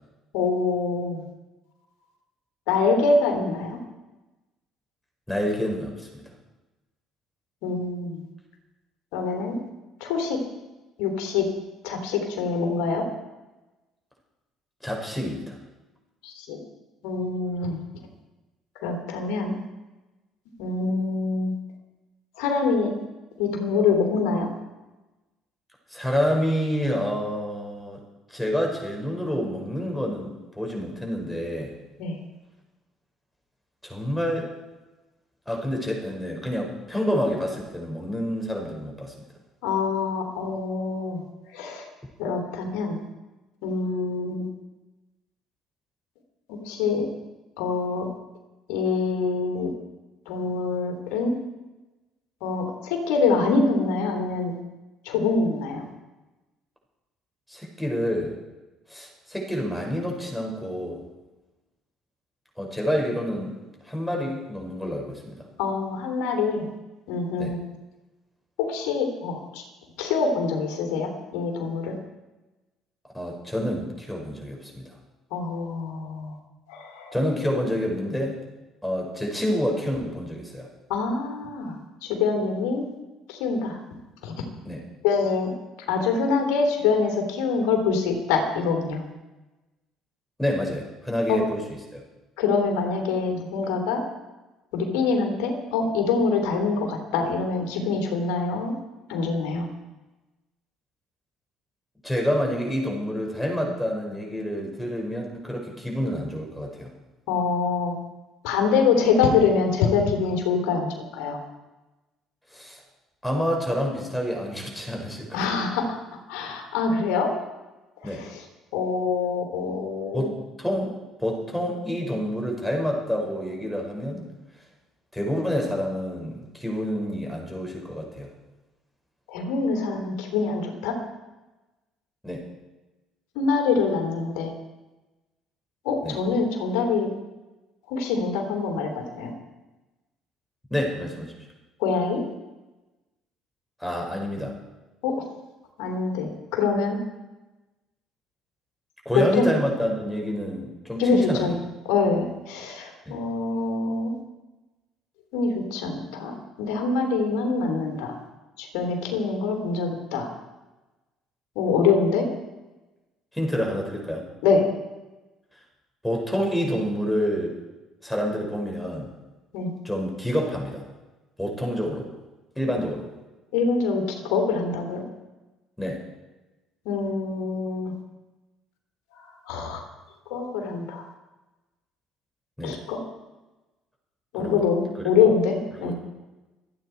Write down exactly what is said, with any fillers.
오, 날개가 있나요? 날개는 없습니다. 음, 그러면은 초식, 육식, 잡식 중에 뭔가요? 잡식입니다. 식. 음, 그렇다면, 음, 사람이 이 동물을 먹나요? 사람이 어, 제가 제 눈으로 먹는 거는 보지 못했는데 네. 정말 아 근데 제 네, 그냥 평범하게 봤을 때는 먹는 사람들은 못 봤습니다. 아, 어, 그렇다면, 음, 혹시, 어, 이 동물은, 어, 새끼를 많이 놓나요? 아니면 조금 놓나요? 새끼를 새끼를 많이 놓진 않고 어, 제가 알기로는 한 마리 넣는 걸로 알고 있습니다. 어, 한 마리. 네. 음, 혹시, 어, 키- 키워본 적 있으세요? 이 동물을? 아, 저는 키워본 적이 없습니다. 어, 저는 키워본 적이 없는데 어, 제 친구가 키우는 거 본 적이 있어요. 아, 주변인이 키운다. 네. 주변인, 아주 흔하게 주변에서 키우는 걸 볼 수 있다. 이거군요. 네, 맞아요. 흔하게 어, 볼 수 있어요. 그러면 만약에 누군가가 우리 삐님한테, 어, 이 동물을 닮은 것 같다. 이러면 기분이 좋나요? 안 좋나요? 제가 만약에 이 동물을 닮았다는 얘기를 들으면 그렇게 기분은 안 좋을 것 같아요. 어, 반대로 제가 들으면 제가 기분이 좋을까요? 안 좋을까요? 아마 저랑 비슷하게 안 좋지 않으실까. 아, 그래요? 네. 어, 보통, 보통 이 동물을 닮았다고 얘기를 하면 대부분의 사람은 기분이 안 좋으실 것 같아요. 대부분의 사람은 기분이 안 좋다? 네. 한 마리를 낳는데, 어, 네. 저는 정답이, 혹시 정답 한번 말해봐도 돼요? 네, 말씀하십시오. 고양이? 아, 아닙니다. 어, 아닌데. 그러면 고양이 보통 닮았다는 얘기는 좀 기분 칭찬 좋지 않, 아닌가요? 어, 네. 어, 기분이 좋지 않다. 근데 한 마리만 낳는다. 주변에 키우는 걸 본 적 있다. 어, 어려운데? 힌트를 하나 드릴까요? 네. 보통 이 동물을 사람들이 보면 네. 좀 기겁합니다. 보통적으로, 일반적으로. 일반적으로 기겁을 한다고요? 네. 음, 기겁을 한다. 네. 기겁? 어, 이거 그리고, 너무 그리고, 어려운데? 그리고 응.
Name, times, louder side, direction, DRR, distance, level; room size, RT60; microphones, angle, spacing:
voice 1, 0.3-1.2 2.7-3.8 7.6-8.2 9.1-9.6 10.0-10.4 11.0-11.5 11.8-13.0 16.2-16.6 17.0-17.8 18.8-19.6 20.6-21.5 22.3-22.9 23.4-24.5 32.0-32.2 39.6-41.2 41.5-41.9 42.2-43.0 43.6-44.4 46.5-47.1 47.6-48.1 48.7-49.7 50.3-51.3 52.4-54.5 55.0-55.8 65.6-66.7 67.1-67.6 68.6-69.6 70.0-71.9 75.3-76.3 76.7-77.1 80.9-82.9 83.3-84.3 85.0-85.5 85.9-89.0 91.3-91.4 92.4-94.0 94.7-98.7 99.1-99.7 107.3-107.9 108.4-111.4 115.3-116.0 116.3-117.3 118.0-118.4 118.7-120.3 129.3-131.0 133.3-134.5 135.8-137.1 137.9-139.3 141.8-142.2 145.0-145.2 145.8-147.0 149.1-149.5 151.0-151.6 151.8-154.2 155.3-158.1 158.6-160.3 161.5-162.3 164.4-164.6 169.5-169.7 173.5-175.0 176.8-177.9 179.1-179.8 180.3-181.0 182.6-183.0 184.3-185.9, left 4 dB, 80° left, 3 dB, 3.3 m, -25 dB
voice 2, 5.3-6.2 14.8-15.6 25.9-28.0 28.3-31.7 33.8-34.5 35.5-39.1 57.5-58.3 58.9-61.0 62.6-63.6 63.9-65.4 67.4-67.5 73.1-74.8 77.1-78.4 78.8-80.7 84.6-84.8 90.4-91.6 91.9-92.0 102.0-106.9 112.5-112.8 113.2-115.5 118.0-118.2 120.1-120.9 121.2-124.3 125.1-128.3 132.2-132.4 136.0-136.2 140.7-141.3 143.8-144.5 149.1-151.6 153.1-153.2 163.3-164.2 166.0-167.5 168.0-169.1 169.8-170.8 171.4-172.1 172.6-173.1 175.8-176.0 182.6-182.8 184.3-184.6 185.0-185.3 185.8-185.9, equal, 5° left, 0 dB, 5.5 m, -28 dB
26.5 x 9.2 x 4.6 m, 1.1 s
supercardioid pair, 80°, 0 cm